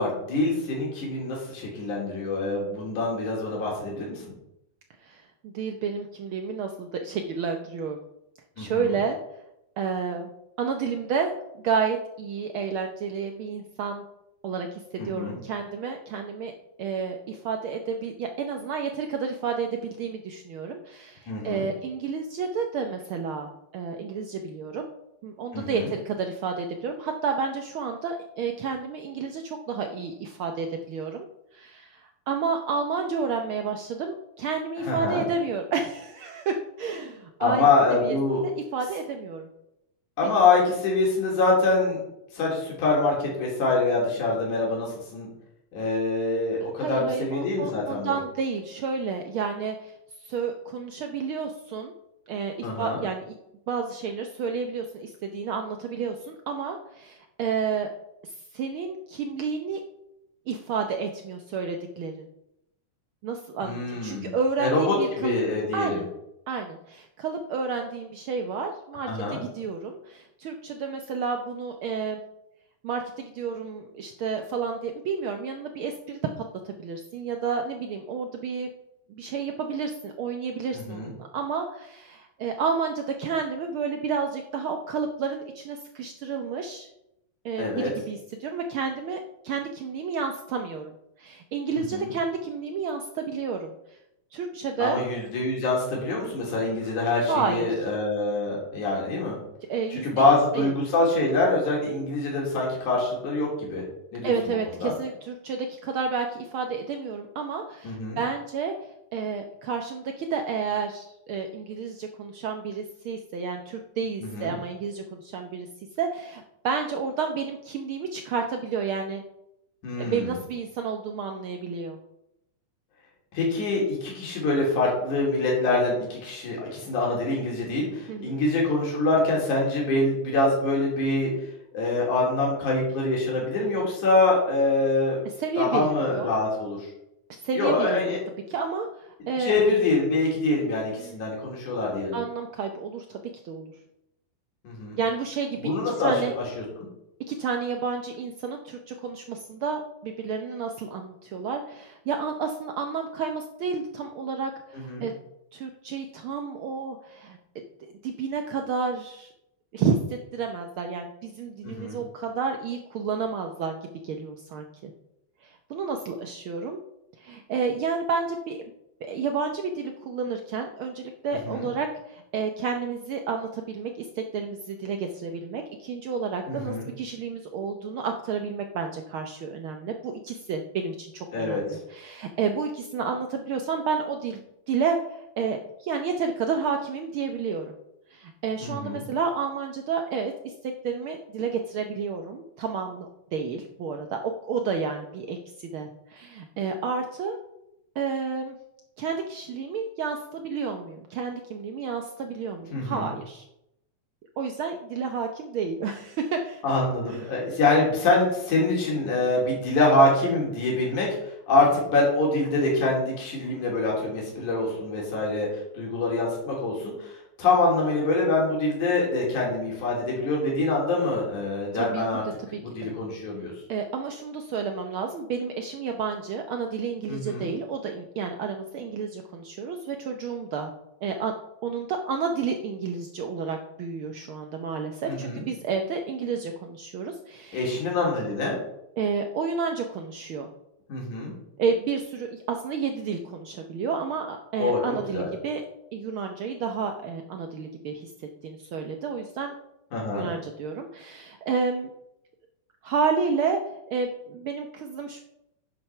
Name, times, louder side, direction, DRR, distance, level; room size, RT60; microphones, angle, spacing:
voice 1, 0.0-4.2 8.6-9.0 15.0-15.4 21.3-21.7 25.5-25.9 34.9-35.3 37.4-38.5 40.2-42.0 42.3-44.9 45.1-45.3 45.7-48.2 52.6-53.0 63.6-64.3 64.6-66.0 69.0-69.4 80.7-81.1 87.6-87.9 91.8-92.1 94.8-99.4 99.9-103.8 104.1-104.5 104.8-104.9 107.8-108.2 114.2-114.5 119.8-120.3 123.3-131.3 131.7-135.2 135.6-136.9 137.6-138.2 139.2-142.2 144.6-145.0 145.6-146.9 154.7-155.1 161.6-162.0 171.5-171.7 176.5-176.9 181.3-181.8 188.6-189.0 202.7-203.1 206.6-222.2 222.5-223.5 227.1-227.5 235.1-235.4 237.5-238.6 240.9-241.3 244.6-244.8 245.0-245.3 249.9-250.3, left 2 dB, 75° left, -3 dB, 4.5 m, -25 dB
voice 2, 5.0-8.0 8.6-9.2 9.8-10.3 10.6-14.0 14.4-16.5 16.8-24.9 25.2-31.3 31.5-37.6 38.0-38.4 38.7-39.5 46.8-49.9 50.2-51.9 52.3-53.3 53.7-57.9 58.2-59.8 60.5-62.3 63.2-65.3 65.7-66.0 66.5-72.2 72.8-78.7 79.1-86.9 87.4-93.7 94.3-95.0 97.3-97.8 99.7-100.7 104.2-115.7 116.0-119.2 120.0-122.0 128.1-128.4 135.4-136.3 137.4-138.2 138.5-139.5 141.0-141.2 142.1-143.2 143.4-143.7 145.0-145.6 145.8-146.3 147.3-155.1 155.5-157.4 158.0-159.3 159.7-163.8 164.0-164.9 165.4-166.8 167.2-168.6 169.0-174.1 174.3-187.8 188.1-197.4 197.9-198.6 199.0-203.4 204.4-206.7 207.1-207.4 221.7-222.0 222.4-222.9 223.7-230.7 231.0-231.3 231.6-237.8 239.0-240.5 241.6-245.6 245.9-248.1 248.4-249.5 250.1-251.9 252.8-253.6 253.9-255.2, right 5 dB, 80° right, 4 dB, 1.2 m, -30 dB
10.5 x 7.7 x 5.7 m, 0.82 s
omnidirectional pair, 3.5 m